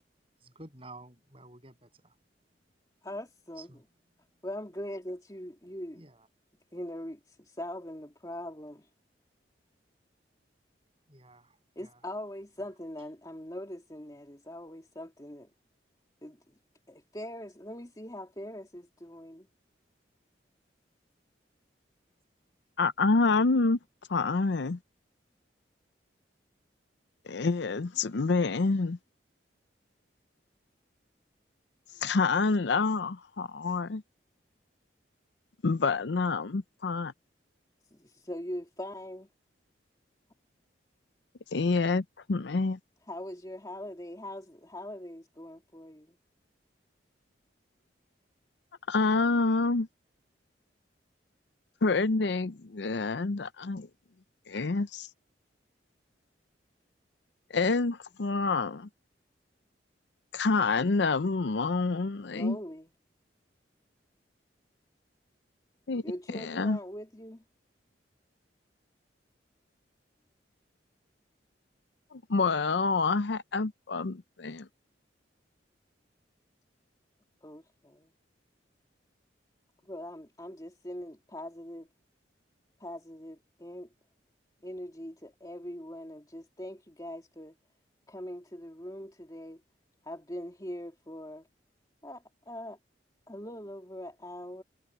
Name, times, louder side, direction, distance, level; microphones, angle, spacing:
voice 1, 0.4-1.9 3.6-3.8 6.0-6.3 11.1-11.5 11.8-12.0, right 2 dB, 30° right, 7.4 m, -51 dB
voice 2, 3.0-3.9 4.4-6.0 6.7-7.2 7.6-8.8 11.8-15.5 16.2-16.4 16.9-19.5 37.9-39.3 43.1-46.2 62.3-62.9 66.0-67.4 77.4-78.1 79.8-81.9 82.8-83.9 84.6-87.5 88.1-89.6 90.1-91.5 92.0-92.8 93.3-94.6, left 1 dB, 20° left, 2.3 m, -41 dB
voice 3, 22.8-23.8 24.1-24.8 27.3-29.0 32.0-34.0 35.6-37.1 41.5-42.8 48.9-49.9 51.8-53.9 54.5-55.1 57.5-58.9 60.3-62.6 65.9-66.0 66.3-66.8 72.1-74.7, left 3 dB, 70° left, 0.6 m, -27 dB
head